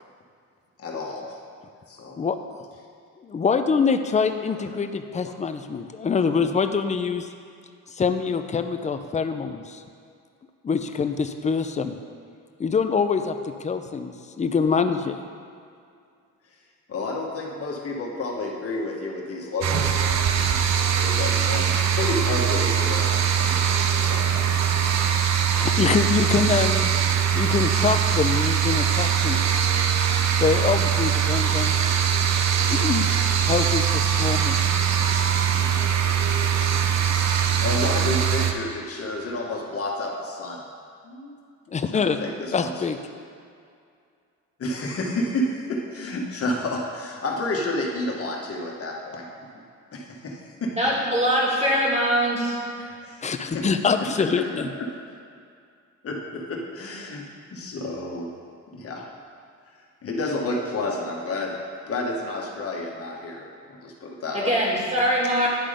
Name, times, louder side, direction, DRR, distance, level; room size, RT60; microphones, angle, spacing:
voice 1, 0.8-1.4 1.9-2.2 4.5-4.6 5.2-5.3 16.9-20.6 20.9-24.8 26.4-26.5 35.5-35.8 37.6-40.6 41.0-41.3 41.9-42.7 44.6-49.3 49.9-50.7 52.8-53.2 53.5-53.6 54.2-54.4 56.0-57.2 57.5-58.3 58.7-59.1 60.0-61.5 61.9-64.6, left 2 dB, 50° left, -1 dB, 1.4 m, -30 dB
voice 2, 3.2-7.3 7.9-9.8 10.6-12.0 12.6-15.2 25.5-26.9 27.3-29.4 30.4-31.8 32.7-33.1 33.4-34.6 41.7-42.2 42.5-43.0 53.2-54.7, left 5 dB, 25° left, 8 dB, 0.5 m, -24 dB
sound 1, 19.6-38.5, right 8 dB, 60° right, 0.6 m, -22 dB
voice 3, 50.8-52.6 64.3-65.5, equal, 20° right, -4 dB, 2.0 m, -22 dB
10.0 x 3.8 x 5.0 m, 2.3 s
cardioid pair, 90°, 30 cm